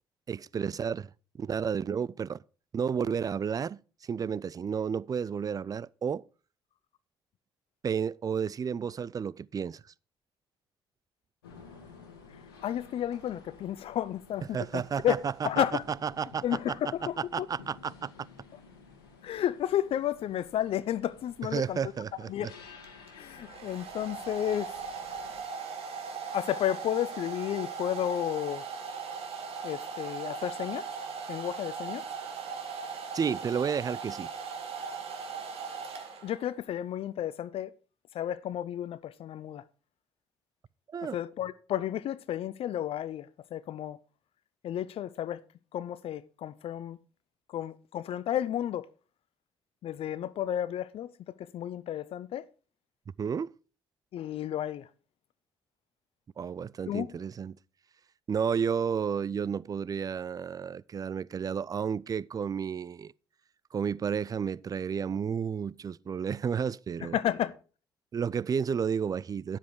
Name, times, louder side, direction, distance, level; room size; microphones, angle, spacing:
voice 1, 0.3-1.1 1.4-2.4 2.7-6.2 7.8-9.8 14.5-15.6 16.0-16.4 17.3-18.3 21.5-22.5 33.1-34.3 40.9-41.2 53.2-53.5 56.4-57.6 58.3-63.1 63.7-67.2 68.1-69.6, right 7 dB, 30° right, 0.4 m, -32 dB
sound 1, 11.4-25.4, left 4 dB, 85° left, 1.8 m, -54 dB
voice 2, 12.6-14.7 15.0-15.2 15.4-15.8 16.4-17.5 18.5-18.6 19.2-21.8 22.3-22.5 23.1-24.7 26.3-28.6 29.6-30.9 31.3-32.1 36.2-37.7 38.1-39.6 41.0-44.0 44.6-45.4 45.7-47.0 47.5-48.9 49.8-52.5 54.1-54.9 56.9-57.2 67.0-67.6, left 11 dB, 55° left, 0.5 m, -32 dB
Domestic sounds home sounds, 22.8-36.6, right 5 dB, 60° right, 1.9 m, -39 dB
10.0 x 7.2 x 4.7 m
hypercardioid pair, 50°, 12 cm